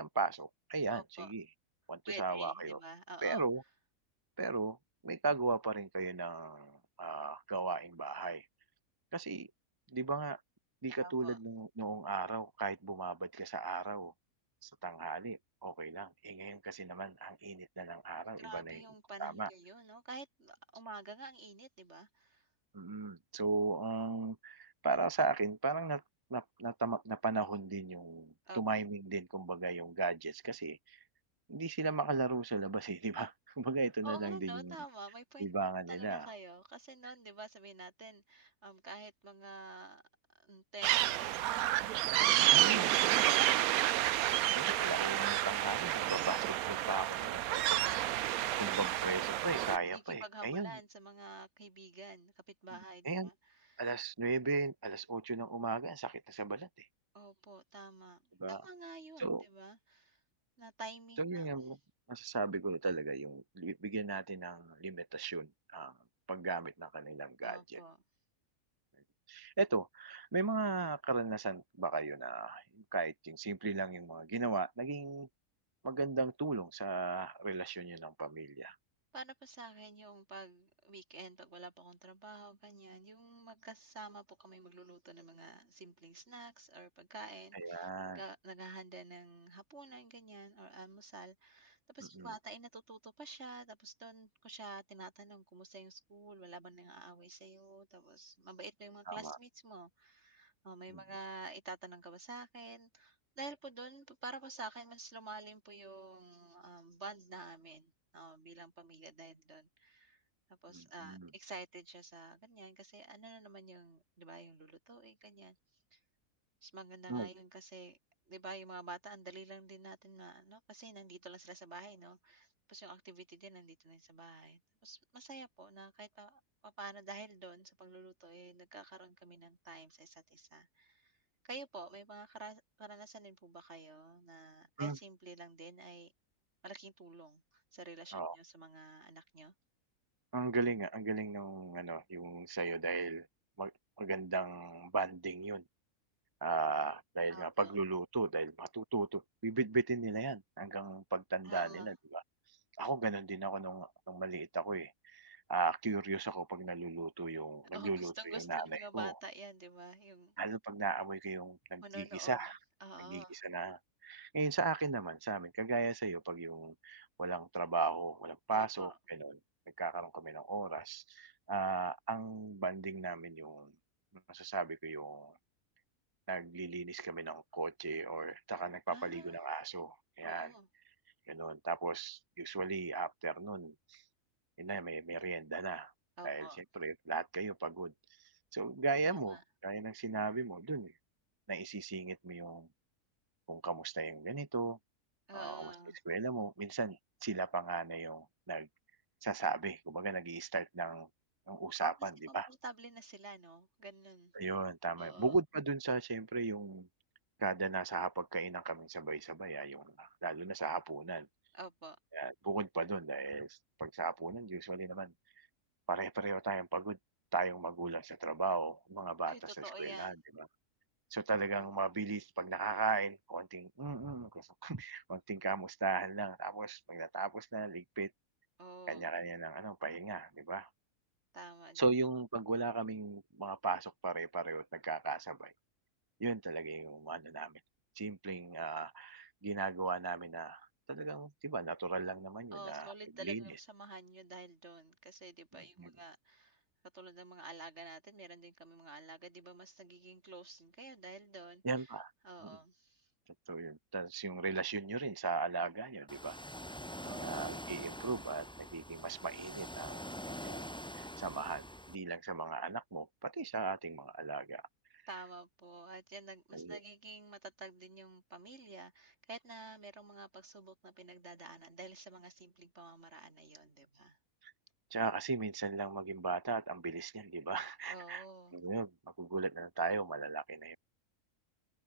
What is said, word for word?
Ang pasok, ayan Opo. sige, Puwede, magsasawa 'di kayo. ba? Oo. Pero pero may gagawa pa rin kayo ng, ah, gawaing bahay. Kasi 'di ba nga, 'di katulad Opo. nung noong araw kahit bumabad ka sa araw, sa tanghali, okey lang. Eh, ngayon kasi naman ang init na ng araw, iba na Grabe yung yung panahon tama. ngayon 'no, kahit umaga nga ang init, 'di ba? Mm. So, ang para sa akin parang nat nap natama napanahon din yung Opo. tumiming din kumbaga yung gadgets kasi hindi sila makalaro sa labas, eh, 'di ba? Kumbaga ito na Oo nga lang 'no, din yung tama may point libangan talaga nila. kayo. Kasi no'n 'di ba sabihin natin, um, kahit mga hmm, ten or Ng tanghali nagbabasketle pa ako no'n. Ibang preso pa, eh, kaya pa, eh. Ngayon Nakikipaghabulan sa mga kaibigan, Hmm, kapitbahay, 'di ngayon ba? alas nuwebe, alas otso ng umaga ang sakit na sa balat, eh. Opo, tama. 'Di ba? Tama nga 'yun, So 'di ba? Na timing So, yun lang. nga masasabi ko talaga yung li bigyan natin ng limitasyon ang paggamit ng kanilang gadget. Opo. Eto, may mga karanasan ba kayo na kahit yung simple lang yung mga ginawa, naging magandang tulong sa relasyon niyo ng pamilya? Para po sa'kin yung 'pag weekend, 'pag wala po akong trabaho, ganyan, yung magkasama po kaming magluluto ng mga simpleng snacks or pagkain, Ayan. nagha naghahanda ng hapunan, ganyan or almusal. Tapos yung Mm. bata ay natututo pa siya, tapos dun ko siya tinatanong, "Kumusta yung school, wala bang nang-aaway sa'yo, tapos mabait ba yung mga Tama. classmates mo? Oh, may Mm. mga itatanong ka ba sa'kin?" Dahil po dun, para po sa'kin mas lumalim po yung, um, bond namin, oo, bilang pamilya dahil dun. Tapos, ah, Mm. excited siya sa ganyan kasi ano na naman yung 'di ba, yung lulutuin, ganyan. Mas maganda nga Hmm. yun kasi 'di ba, yung mga bata ang dali lang din natin ma-ano kasi nandito lang sila sa bahay 'no, tapos yung activity din nandito na sa bahay. Tapos masaya po na kahit pa papaano dahil dun sa pagluluto, eh, nagkakaroon kami ng time sa isa't isa. Kayo po, may mga kara karanasan din po ba kayo na kahit Hmm. simple lang din ay malaking tulong sa relasyon Oo. niyo sa mga anak niyo? Ang galing, ah, ang galing nung ano, yung sa'yo dahil mag magandang bonding yun. Ah, dahil nga Opo. pagluluto dahil matututo bibitbitin nila 'yan hanggang pagtanda nila, Oo. 'di ba? Ako gano'n din ako nung nung maliit ako, eh. Ah, curious ako 'pag naluluto yung Oo, nagluluto yung gustong-gusto ng nanay mga ko. bata 'yan, 'di ba? Yung Lalo 'pag naamoy ko yung naggigisa, manonood, oo. naggigisa na. Ngayon sa akin naman, sa'min kagaya sa'yo 'pag yung walang trabaho, walang pasok, Opo. gano'n, nagkakaroon kami ng oras, ah, ang bonding namin yung masasabi ko yung naglilinis kami ng kotse or tsaka nagpapaligo Ah. ng aso, 'yan, Oo. gano'n. Tapos usually after no'n, yun na may meryenda na dahil Opo. siyempre lahat kayo pagod. So, gaya mo, Tama. gaya ng sinabi mo dun, naisisingit mo yung kung kamusta yung ganito, oo, kamusta Oo. eskuwela mo, minsan sila pa nga na yung nagsasabi, kumbaga nag-i-start ng ng Oo, usapan, kasi 'di ba? komportable na sila 'no, gano'n. Ayun, tama. Oo. Bukod pa dun sa siyempre yung kada nasa hapagkainan kaming sabay-sabay, ah, yung lalo na sa hapunan. Opo. 'Yan, bukod pa dun dahil 'pag sa hapunan usually naman pare-pareho tayong pagod, tayong magulang sa trabaho, mga Ay, bata sa totoo eskuwelahan, 'yan. 'di ba? So, talagang mabilis 'pag nakakain konting, "Mm, konting kamustahan lang." Tapos 'pag natapos na ligpit, Oh. kanya-kanya ng ano, pahinga, 'di ba? Tama So, din. yung 'pag wala kaming mga pasok pare-pareho at nagkakasabay, yun talaga yung ano namin, simpleng, ah, ginagawa namin na talagang 'di ba natural lang naman yun Oo, na solid talaga yung maglinis. samahan niyo dahil dun. Kasi 'di ba yung Mm. mga katulad ng mga alaga natin, meron din kaming mga alaga, 'di ba mas nagiging close din kayo dahil dun? 'Yan pa, Oo. mm. Totoo yun. Tas yung relasyon niyo rin sa alaga niyo, 'di ba? Nag-i-improve at nagiging mas mainit ang inyong samahan, hindi lang sa mga anak mo, pati sa ating mga alaga. Tama po at 'yan nag mas Ayun. nagiging matatag din yung pamilya kahit na merong mga pagsubok na pinagdadaanan dahil sa mga simpleng pamamaraan na yun, 'di ba? Tsaka kasi minsan lang maging bata at ang bilis niyan, 'di ba? Oo. Ngayon magugulat na lang tayo malalaki na yun.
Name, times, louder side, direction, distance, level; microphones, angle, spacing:
voice 1, 0.0-1.4 1.9-2.8 3.2-3.6 4.4-4.8 5.0-8.5 9.1-9.5 9.9-10.4 10.8-14.1 14.6-18.8 19.2-19.5 22.7-26.0 26.3-31.0 31.5-34.7 35.4-36.3 42.5-42.9 44.5-48.2 48.6-50.7 53.0-53.3 53.8-56.9 58.4-58.6 59.2-59.4 61.2-61.8 62.1-65.9 66.3-67.8 69.3-75.3 75.8-78.8 87.5-88.2 92.2-92.3 99.1-99.4 100.9-101.0 110.7-111.3 117.1-117.3 134.8-135.0 138.1-138.4 140.3-143.3 143.6-143.7 144.0-145.6 146.4-152.2 152.8-159.1 160.4-162.6 163.0-169.4 169.8-173.7 174.3-175.4 176.3-180.5 181.3-184.0 184.6-185.9 186.2-186.5 186.7-187.9 188.5-189.4 189.6-190.9 191.5-192.7 193.5-194.8 195.3-195.7 196.0-198.7 199.2-201.1 201.5-202.5 204.3-206.9 207.4-211.3 212.1-215.1 215.9-217.0 217.3-220.5 221.1-228.1 228.9-230.7 231.8-235.5 236.2-237.5 238.0-242.9 243.2-243.4 245.8-245.9 251.6-252.1 252.4-252.6 253.5-256.4 257.2-260.7 260.9-264.6 266.5-266.8 274.4-274.5 274.9-278.2 278.5-278.9 279.2-280.8, right 3 dB, 20° right, 0.6 m, -37 dB
voice 2, 0.9-1.3 2.1-3.5 11.0-11.4 18.2-22.5 28.5-28.6 34.0-35.5 35.9-40.0 40.4-43.5 48.3-48.7 49.8-53.8 57.1-58.2 58.5-60.2 60.6-61.5 67.4-68.0 79.1-110.2 110.5-115.6 115.9-116.0 116.6-118.0 118.3-131.1 131.4-136.1 136.6-137.4 137.7-139.5 147.3-147.7 151.4-151.9 157.7-160.3 161.8-162.4 162.8-163.4 168.5-169.0 178.9-179.4 180.2-180.7 186.2-186.6 189.1-189.4 195.3-196.0 201.8-204.3 205.0-205.4 211.5-212.0 219.3-220.2 221.5-221.7 228.6-229.1 231.3-231.9 242.5-246.6 246.9-251.9 252.2-253.1 257.0-257.6 265.1-274.2 277.9-278.6, right 3 dB, 45° right, 3.2 m, -50 dB
sound 1, 40.8-49.8, right 15 dB, 75° right, 1.0 m, -30 dB
Ocean, 256.1-262.0, equal, 5° left, 3.6 m, -45 dB
omnidirectional pair, 1.6 m